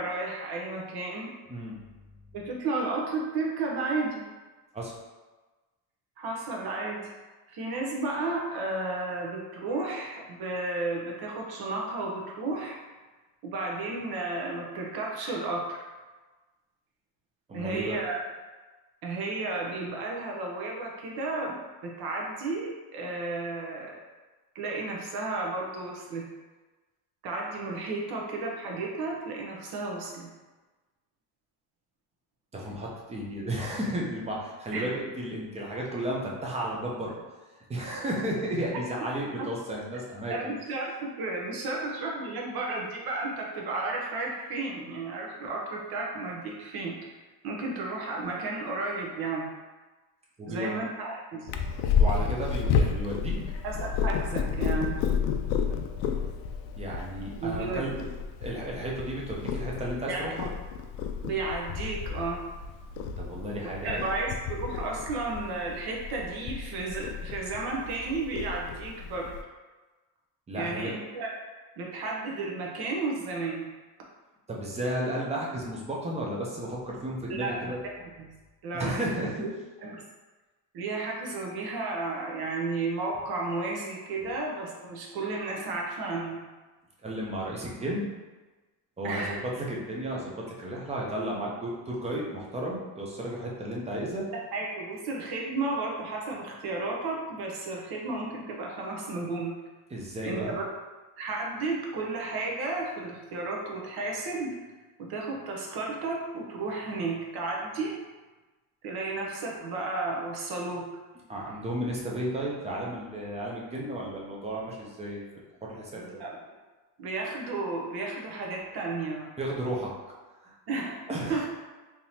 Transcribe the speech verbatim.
رايح أي مكان إمم. بتطلع القطر بتركب عادي. حصل. حصل عادي. في ناس بقى آآ بتروح ب بتاخد شنطها وبتروح، وبعدين ما بتركبش القطر. أُمّال إيه هي بقى؟ هي بيبقى لها بوابة كده بتعدّي آآ تلاقي نفسها برضه وصلت، تعدّي من الحيطة كده بحاجتها تلاقي نفسها وصلت. ده في محطة إيه دي؟ دي م خلّي بالِك أنتِ ال أنتِ الحاجات كلّها مفتحة على الباب برّه. يعني زعّقي لي بتوصّي الناس لأ أماكن. مش شرط ت مش شرط تروح لغاية برّه، دي بقى أنت بتبقى عارف رايح فين، يعني عارف القطر بتاعك مودّيك فين، ممكن تروح على مكان قريب يعني، زي ما وبيود أنت عايز. وعلى كده بي يعني بيودّيك؟ حسب حجزك يعني. يعني أنا وبيود باتكلّم الح الحيطة دي بتودّيك الحتّة اللي أنت عايز يعني تروحها؟ بيعدّيك آه. طب والله دي أنت لو حاجة عايز تروح أصلًا الحتّة دي في ز في زمن تاني بيعدّيك برضه. لأ يعني أنت حاجات بتحدد المكان والزمان. طب إزاي هل هل باحجز مسبقًا والّا بس بافكّر فيهم في دماغي لأ كده؟ بتحجز، لا، لأ ليها حجز، ليها حجز وليها يعني موقع موازي كده، بس مش كل الناس عارفة عنّه. اتكلّم مع رئيس الجِن، هو هيضبّط لك الدنيا، هيضبّط لك الرحلة، هيطلّع معاك tour tour guide محترم يوصّلك الحتّة اللي أنت عايزها. عادي بُص الخدمة برضه حسب اختياراتك، بس الخدمة ممكن تبقى خمس نجوم. إزاي أنت بقى؟ بس تحدد كل حاجة في الاختيارات وتحاسب، وتاخد تذكرتك وتروح هناك، تعدّي تلاقي نفسك بقى وصّلوك. ع عندهم إنستا باي طيب في عالم ال عالم الجِن والّا الموضوع ماشي إزاي في حوار الحساب ده؟ لأ بياخدوا بياخدوا حاجات تانية بقى. بياخدوا روحك.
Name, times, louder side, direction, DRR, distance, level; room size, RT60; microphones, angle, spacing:
voice 1, 0.0-1.3 2.3-4.2 6.2-7.1 7.5-12.8 13.4-15.9 17.5-18.2 19.0-21.6 21.8-24.0 24.5-26.3 27.2-30.3 34.7-35.0 40.3-47.0 47.4-49.5 50.4-51.5 53.6-55.0 57.4-58.1 60.0-60.3 61.2-62.4 63.8-69.4 70.5-71.3 71.8-73.7 77.3-78.3 78.6-79.5 79.8-80.0 80.7-86.4 89.0-89.4 94.5-99.5 100.2-100.6 101.2-104.6 105.0-108.0 108.8-110.9 115.9-116.4 117.0-119.3 120.7-121.0 121.3-121.5, right 3 dB, 55° right, -1 dB, 0.9 m, -33 dB
voice 2, 17.5-18.0 32.5-37.2 37.7-40.5 41.7-41.8 50.4-50.8 52.0-53.3 56.7-58.0 58.4-60.5 63.2-64.0 70.5-70.9 74.5-77.8 78.7-79.4 84.2-84.3 87.0-88.1 89.0-94.3 99.9-100.5 111.3-115.2 115.6-116.0 119.4-119.9 120.4-120.6 121.1-121.5, right 1 dB, 15° right, -3 dB, 0.6 m, -33 dB
Purr, 51.5-69.4, left 6 dB, 75° left, 0.5 m, -31 dB
3.6 x 3.0 x 2.8 m, 1.2 s
cardioid pair, 135°, 47 cm